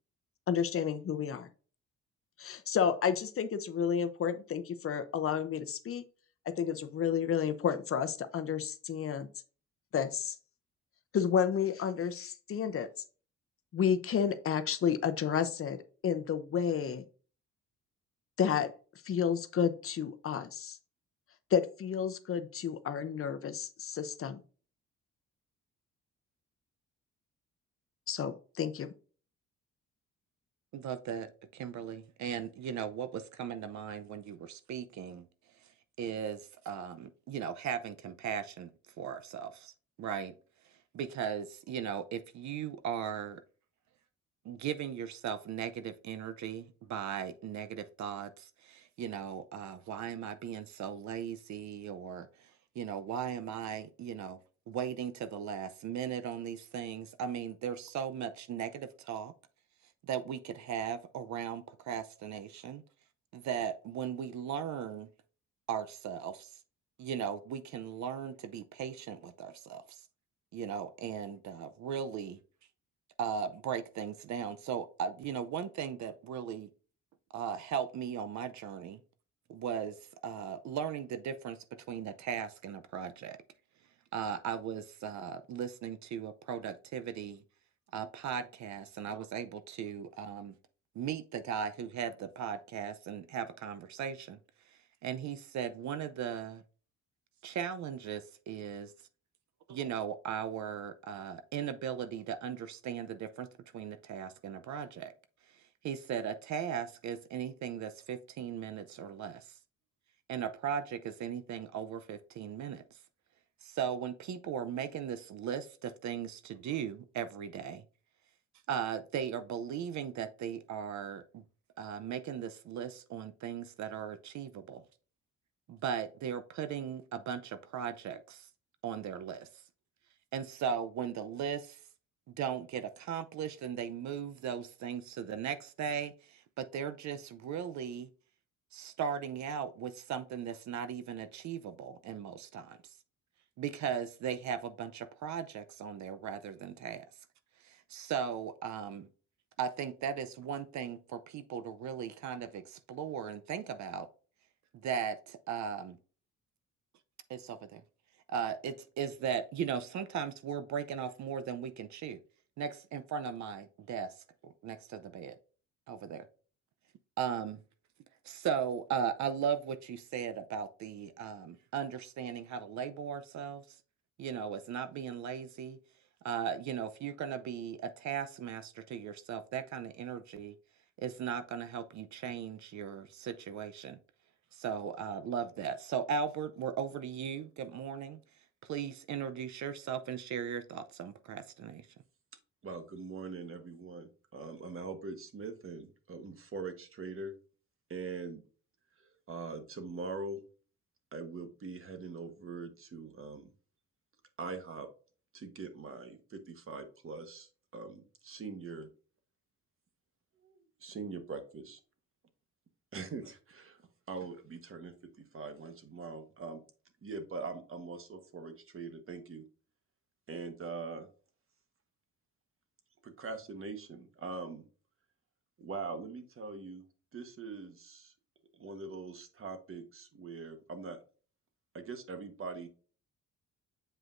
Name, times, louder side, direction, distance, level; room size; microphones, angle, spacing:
voice 1, 0.5-1.5 2.4-6.0 6.5-9.3 9.9-10.3 11.1-12.9 13.7-17.0 18.4-18.7 19.0-20.8 21.5-24.4 28.1-28.9, left 8 dB, 45° left, 0.7 m, -31 dB
voice 2, 30.7-35.3 36.0-38.7 39.0-39.7 40.0-40.3 40.9-43.4 44.4-52.5 52.8-54.4 54.7-59.3 60.1-62.8 63.3-65.1 65.7-66.5 67.0-70.0 70.5-72.4 73.2-76.7 77.3-79.0 79.5-80.0 80.2-83.4 84.1-87.4 87.9-90.5 90.9-94.4 95.0-96.6 97.4-98.9 99.7-103.5 103.7-105.1 105.8-109.5 110.3-112.8 113.6-117.8 118.7-121.4 121.8-124.8 125.7-128.5 128.8-129.5 130.3-131.8 132.4-138.1 138.7-142.8 143.6-147.1 147.6-149.1 149.6-154.1 154.8-156.0 157.3-157.8 158.3-162.2 162.6-164.1 164.4-165.3 165.9-166.2 167.2-167.6 168.2-173.6 174.2-175.8 176.2-180.5 181.0-184.0 184.5-188.2 188.7-191.9, right 8 dB, 70° right, 0.7 m, -37 dB
voice 3, 192.6-197.3 197.9-198.4 199.3-200.4 201.1-203.5 204.4-204.9 205.3-208.9 210.4-211.8 212.9-213.8 214.1-216.6 217.0-219.4 220.3-221.1 223.0-224.7 225.6-226.8 227.1-228.1 228.5-231.0 231.7-232.7, right 4 dB, 45° right, 1.3 m, -42 dB
7.7 x 4.9 x 2.6 m
cardioid pair, 90°, 30 cm